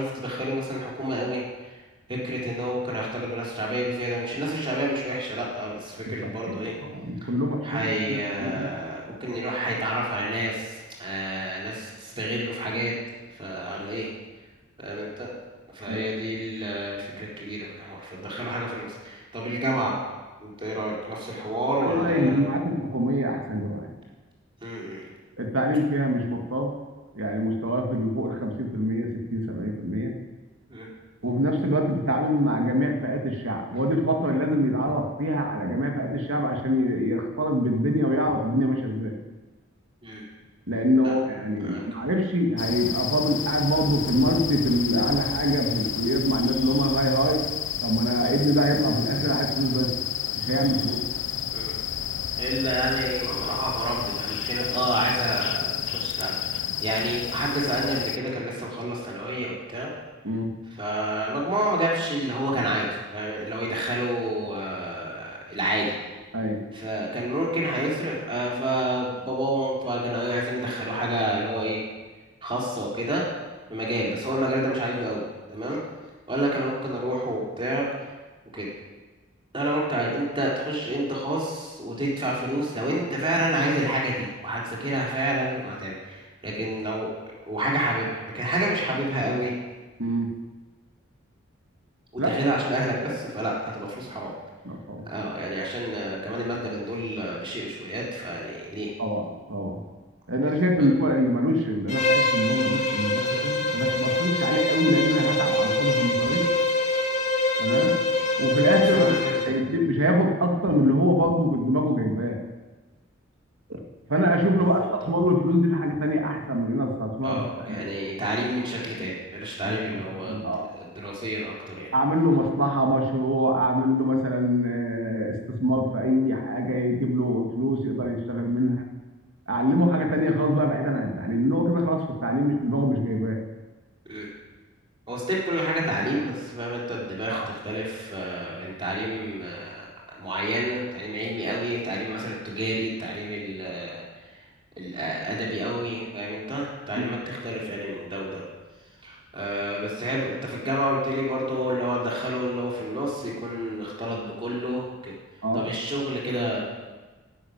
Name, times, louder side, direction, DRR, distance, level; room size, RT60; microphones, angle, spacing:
voice 1, 0.0-1.4 2.1-6.7 7.2-7.3 7.6-12.9 13.3-14.1 14.8-15.3 15.7-20.0 20.4-22.4 24.6-25.1 30.7-30.9 40.0-40.2 41.0-41.1 41.6-41.8 48.2-48.3 51.5-51.8 52.4-59.9 60.7-66.0 66.7-71.8 72.4-73.3 73.7-75.8 76.3-77.9 78.5-78.7 79.5-87.1 87.5-89.5 92.1-94.3 95.1-98.9 100.5-100.9 107.3-107.5 107.7-107.9 108.9-109.6 114.5-114.9 117.2-121.9 134.1-134.3 135.1-144.0 144.3-144.4 144.8-148.5 149.0-155.1 155.5-156.6, right 1 dB, 25° right, -3 dB, 4.0 m, -29 dB
voice 2, 6.8-8.7 15.9-16.0 21.8-23.9 25.4-26.7 27.1-30.1 31.2-39.1 40.7-47.4 47.8-49.9 50.3-51.0 54.6-54.7 60.2-60.5 66.3-66.6 90.0-90.3 92.2-92.4 94.6-95.1 99.0-99.8 100.3-106.4 107.6-107.9 108.4-109.1 109.5-112.4 114.1-117.8 119.7-120.7 121.9-128.8 129.5-133.4 137.3-137.5 147.0-147.1 155.4-155.6, equal, 85° right, 2 dB, 2.6 m, -24 dB
sound 1, 42.6-58.2, left 10 dB, 60° left, 0.6 m, -30 dB
Bowed string instrument, 101.9-109.6, left 2 dB, 35° left, 1.8 m, -24 dB
12.0 x 12.0 x 9.4 m, 1.2 s
head